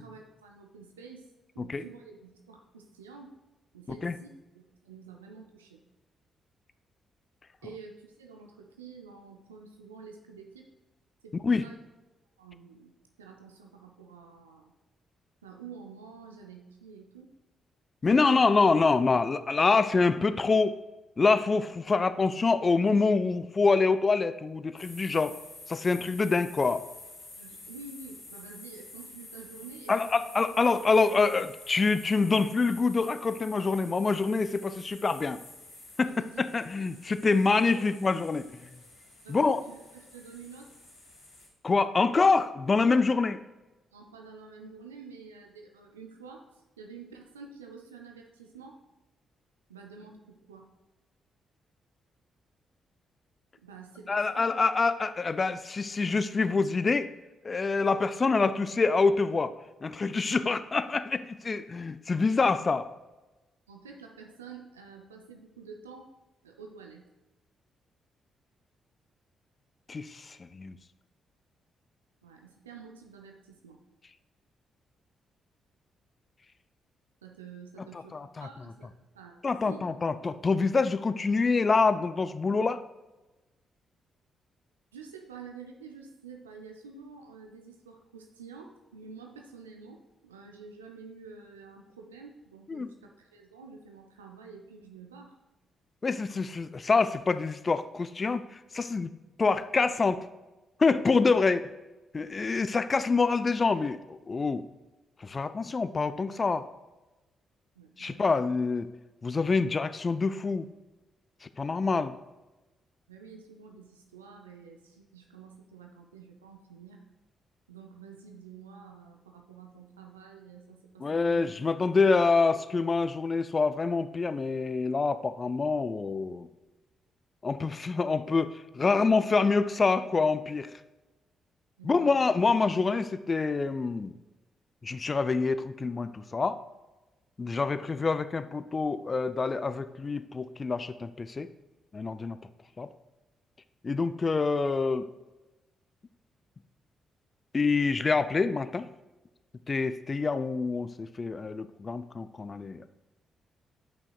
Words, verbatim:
travaille dans un open space, Ok, souvent il y a des histoires croustillantes, mais ok, celle-ci, elle nous a vraiment touchés. Et euh, tu sais, dans l'entreprise, on prône souvent l'esprit d'équipe. C'est pour ça oui, qu'il faut euh, faire attention par rapport à enfin, où on mange, avec qui et tout. mais non, non, non, non, non, là, là, c'est un peu trop. Là, faut, faut faire attention au moment où il faut aller aux toilettes ou des trucs du genre. Ça, c'est un truc de dingue, quoi. Oui, oui, bah vas-y, continue ta journée et Alors, puis alors, alors, alors, euh, tu, tu me donnes plus le goût de raconter ma journée. Moi, ma journée s'est passée super bien. C'était magnifique, ma journée. vas-y, Bon, tu veux que je te donne une note? quoi, encore? Dans la même journée? Non, pas dans la même journée, mais euh, des- euh, une fois, il y avait une personne qui a reçu un avertissement. Bah demande pourquoi. Bah c'est Ah, parce ah, que ah, ah, ah, ah, ben, si, si je suis vos idées, euh, la personne, elle a toussé à haute voix. Un truc du genre. C'est c'est bizarre, ça. en fait la personne euh, passait beaucoup de temps euh, aux toilettes. T'es sérieuse. Ouais, c'était un motif d'avertissement. Ça te, ça te Attends, attends, choque attends, attends, pas? ça- attends. Enfin, Attends, attends, si. attends, attends. Ton visage de continuer là, dans, dans ce boulot-là? Je sais pas, la vérité, je sais pas. Il y a souvent euh, des histoires croustillantes, mais moi personnellement, euh, j'ai jamais eu euh, un problème. Donc euh, jusqu'à présent, je fais mon travail et puis je me barre. Oui, c'est- c'est- c'est- ça, c'est pas des histoires croustillantes. Ça, c'est des histoires cassantes. Pour de vrai. Et, et ça casse le moral des gens, mais oh, faut faire attention, pas autant que ça. Ouais. Je sais pas, euh, vous avez une direction de fou. C'est pas normal. Mais oui, il y a souvent des histoires et si je commence à tout raconter, je vais pas en finir. Donc vas-y, dis-moi euh, par rapport à ton travail, euh, ça s'est passé Ouais, comment? je m'attendais à ce que ma journée soit vraiment pire, mais là, apparemment, oh, on peut, fa- on peut rarement faire mieux que ça, quoi, en pire. Bon, Ouais. moi, moi ma journée, c'était. hum, Je me suis réveillé tranquillement et tout ça. J'avais prévu avec un poteau euh, d'aller avec lui pour qu'il achète un P C, un ordinateur portable. Et donc, euh, et je l'ai appelé le matin. C'était c'était hier où on s'est fait euh, le programme qu'on qu'on allait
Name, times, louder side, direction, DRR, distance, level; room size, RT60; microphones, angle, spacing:
voice 1, 0.0-3.4 3.7-4.3 4.5-5.8 7.6-10.7 11.2-11.8 12.4-12.9 13.2-14.7 15.4-17.3 18.1-18.5 26.2-26.3 27.3-30.2 36.0-36.4 37.2-37.9 39.2-40.7 43.9-48.8 49.7-50.7 53.6-54.6 60.4-60.5 63.7-66.1 66.4-67.0 72.2-73.8 77.2-79.4 79.7-79.9 84.9-95.4 102.5-102.6 107.7-108.4 113.1-117.0 117.7-121.5 131.8-132.1, right 5 dB, 90° right, 2 dB, 0.5 m, -49 dB
voice 2, 18.0-20.8 21.2-25.4 25.7-26.8 29.9-35.4 36.0-36.1 36.4-38.7 39.3-39.6 41.6-43.4 54.1-57.1 57.4-59.5 59.8-62.8 69.9-70.8 78.1-78.5 79.4-82.8 92.7-92.9 96.0-98.5 98.7-99.1 99.4-100.2 100.8-101.7 102.1-104.7 105.2-106.6 108.0-108.9 109.2-110.7 111.6-112.2 121.0-126.5 127.4-130.7 131.8-134.1 134.8-136.6 137.4-141.5 141.9-142.4 142.8-142.9 143.8-145.1 147.5-148.9 149.7-152.9, left 4 dB, 40° left, 12 dB, 0.4 m, -26 dB
sound 1, 24.7-41.5, left 2 dB, 85° left, 1.8 m, -49 dB
9.2 x 5.7 x 2.3 m, 1.1 s
hypercardioid pair, 40°, 0 cm